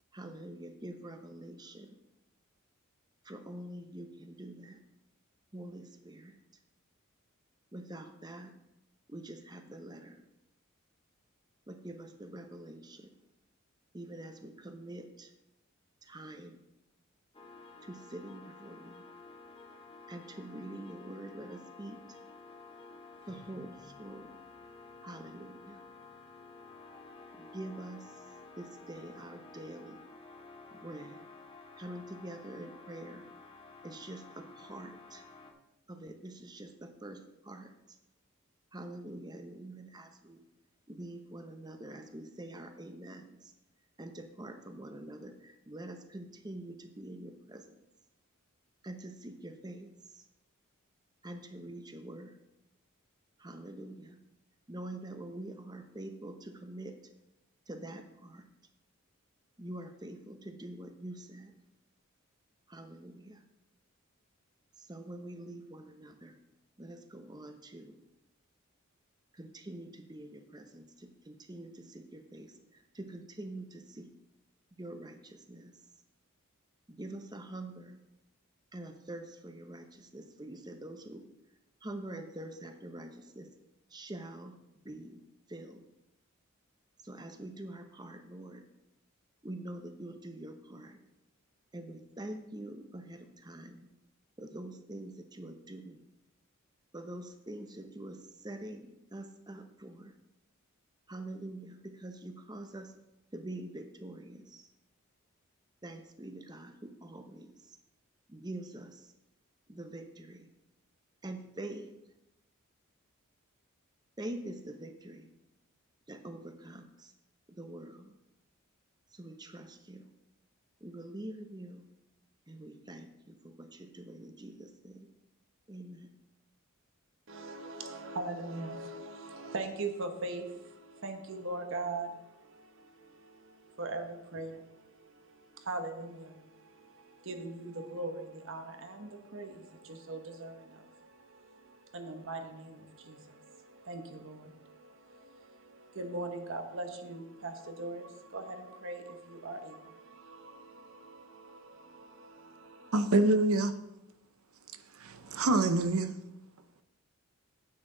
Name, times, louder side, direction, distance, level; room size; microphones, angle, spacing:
voice 1, 0.1-2.0 3.2-4.8 5.5-6.4 7.7-8.5 9.1-10.2 11.7-13.1 13.9-15.3 16.0-16.6 17.8-19.0 20.1-22.0 23.3-24.3 25.0-25.8 27.3-28.2 28.6-30.0 30.7-31.3 31.8-33.3 33.8-35.3 35.9-37.7 38.7-40.4 40.9-43.5 44.0-47.8 48.8-50.2 51.2-52.4 53.4-54.2 54.7-57.0 57.7-58.5 59.6-61.5 62.7-63.4 64.8-66.4 66.8-68.0 69.3-74.1 74.8-75.7 76.9-78.0 78.7-81.3 81.8-83.5 83.9-84.6 84.8-85.2 85.5-85.8 87.0-88.7 89.4-91.0 91.7-93.9 94.4-96.0 96.9-100.1 101.1-102.9 103.3-104.7 105.8-107.8 108.3-109.1 109.7-110.5 111.2-111.9 114.2-115.3 116.1-117.1 117.5-118.2 119.1-120.1 120.8-121.8 122.5-125.1 125.7-126.1, right 1 dB, 20° right, 0.8 m, -45 dB
epic surprise, 17.3-35.5, left 3 dB, 25° left, 1.3 m, -52 dB
voice 2, 127.3-153.2, right 2 dB, 60° right, 1.2 m, -41 dB
voice 3, 152.9-153.7 155.0-156.1, right 2 dB, 85° right, 0.7 m, -26 dB
9.6 x 8.8 x 3.9 m
head